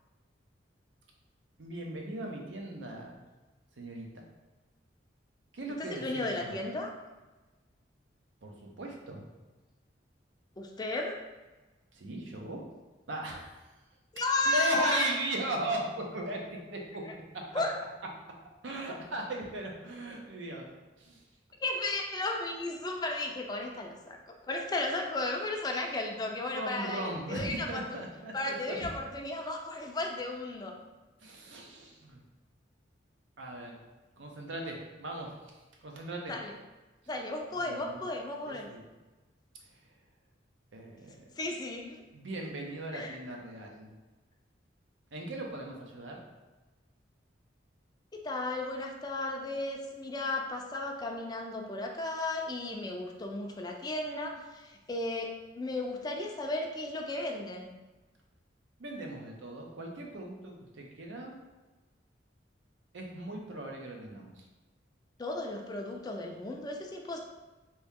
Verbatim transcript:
Bienvenido a mi tienda, señorita. ¿Qué es lo que ¿Usted es el dueño de la tienda? Por supuesto. ¿Usted? Sí, yo. Ah. ¡Ay, Dios! Ay, pero... Dios. Lo vi súper, dije, con esta lo saco. Con esta lo saco de un personaje al toque. Bueno, para, no, te doy una, para te doy una oportunidad más para que falte segundo. A ver, concéntrate, vamos, concéntrate. Dale, dale, vos podés, vos podés, vos podés. Eh, sí, sí. Bienvenido a la tienda real. ¿En qué lo podemos ayudar? ¿Qué tal? Buenas tardes. Mira, pasaba caminando por acá y me gustó mucho la tienda. Eh, me gustaría saber qué es lo que venden. Vendemos de todo. Cualquier producto que usted quiera, es muy probable que lo tengamos. ¿Todos los productos del mundo? Eso es imposible.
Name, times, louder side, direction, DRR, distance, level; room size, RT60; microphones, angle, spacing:
voice 1, 1.6-3.2 3.8-4.1 5.5-6.6 8.4-9.2 11.9-12.7 13.1-13.6 14.5-16.4 16.7-17.1 17.3-17.4 18.6-20.7 21.0-21.2 26.5-28.8 31.2-32.2 33.4-33.8 34.2-36.3 37.5-38.0 38.5-38.8 40.7-41.3 42.1-43.9 45.1-46.2 58.8-61.3 62.9-64.4, right 1 dB, 80° right, 0 dB, 0.7 m, -38 dB
voice 2, 5.9-6.9 10.6-11.2 14.1-15.1 17.1-17.2 17.5-17.7 21.6-27.8 28.3-30.7 36.3-36.5 37.1-38.7 41.4-42.0 42.9-43.2 48.1-57.7 65.2-67.2, left 2 dB, 20° left, 2 dB, 0.4 m, -34 dB
3.0 x 2.7 x 3.5 m, 1.2 s
head